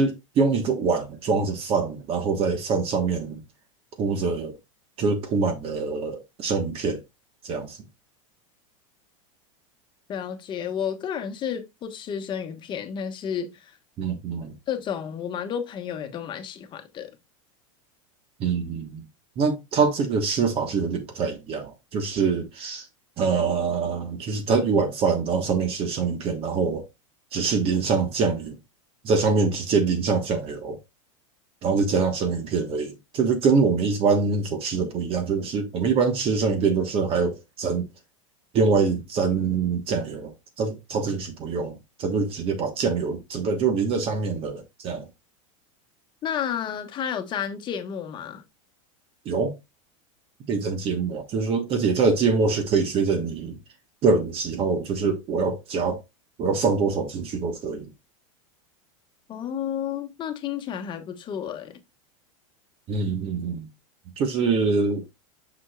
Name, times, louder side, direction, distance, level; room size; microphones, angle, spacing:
voice 1, 0.0-3.4 4.0-4.6 5.0-7.0 7.4-7.8 14.0-14.5 18.4-19.0 19.4-22.9 23.2-26.8 27.3-28.6 29.0-30.8 31.6-37.9 38.5-45.1 49.2-49.5 50.5-53.6 54.0-56.0 56.4-57.9 62.9-63.7 64.2-65.0, right 5 dB, 35° right, 1.3 m, -24 dB
voice 2, 10.1-13.8 14.7-17.2 46.2-48.4 59.3-61.8, left 8 dB, 30° left, 1.3 m, -31 dB
7.3 x 6.3 x 2.3 m
supercardioid pair, 140°, 17 cm